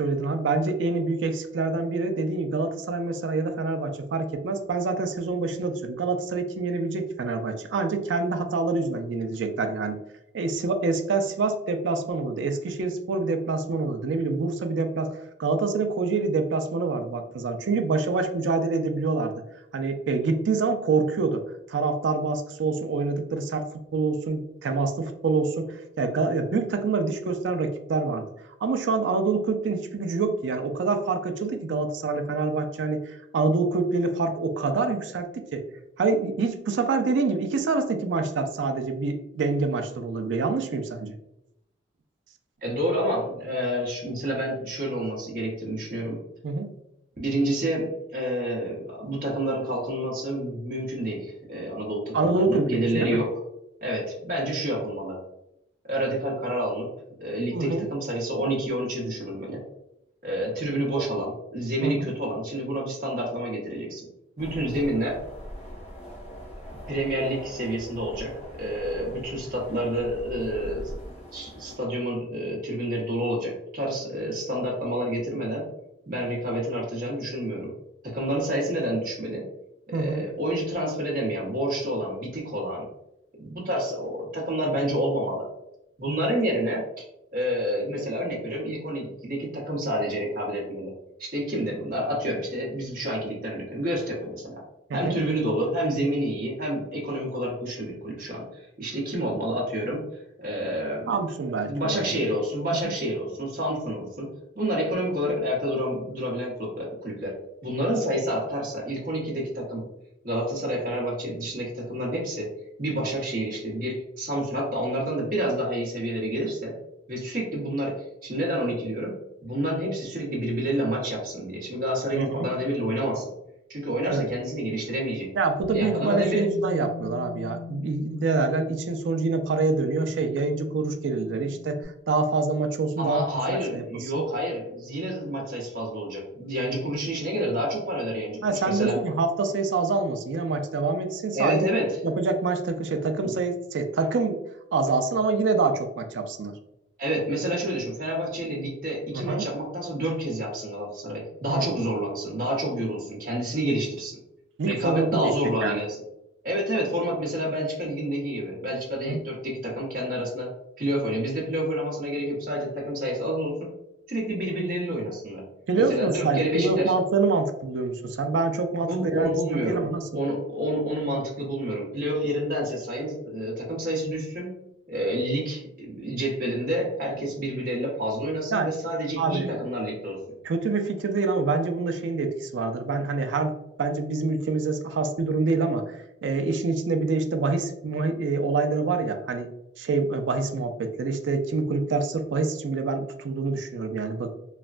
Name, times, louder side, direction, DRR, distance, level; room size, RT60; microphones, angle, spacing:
voice 1, 0.0-10.0 10.3-15.1 15.4-19.3 19.7-21.4 21.7-23.6 23.9-28.3 28.6-35.6 36.0-41.2 46.4-46.7 52.1-53.2 57.5-57.9 60.9-61.0 61.8-62.1 79.9-80.2 94.9-95.2 101.1-102.0 102.8-102.9 122.1-122.5 124.1-124.3 125.4-133.2 133.5-134.2 138.4-141.6 142.0-144.4 144.7-146.5 149.1-149.5 151.5-151.7 154.6-155.3 155.6-155.8 159.0-159.2 165.7-170.1 178.5-178.7 179.2-179.5 180.4-183.5 183.8-185.9 186.2-189.5 189.8-194.3, right 4 dB, 90° right, 7 dB, 0.4 m, -26 dB
voice 2, 42.6-46.2 47.2-53.3 53.8-55.2 55.8-56.9 57.2-59.6 60.2-64.1 64.4-65.2 66.9-68.3 68.6-70.9 71.3-75.6 76.1-77.7 78.0-79.4 79.9-82.8 83.4-85.5 86.0-87.0 87.3-90.9 91.2-94.6 94.9-98.4 98.8-101.1 101.6-104.3 104.5-107.3 107.6-109.9 110.2-112.5 112.8-116.8 117.1-117.9 118.2-119.1 119.4-123.3 123.7-125.3 125.7-126.4 133.0-139.0 141.3-142.0 143.2-143.4 147.0-154.2 154.7-156.0 156.4-160.5 160.8-163.7 164.1-165.4 165.7-166.9 168.8-169.9 170.1-174.5 174.9-180.2, equal, 50° right, -4 dB, 0.9 m, -29 dB
sound 1, 64.4-71.8, equal, 40° left, 0.9 m, -41 dB
Bass guitar, 125.6-131.8, left 4 dB, 10° left, 0.8 m, -40 dB
3.1 x 2.1 x 2.4 m, 0.83 s
head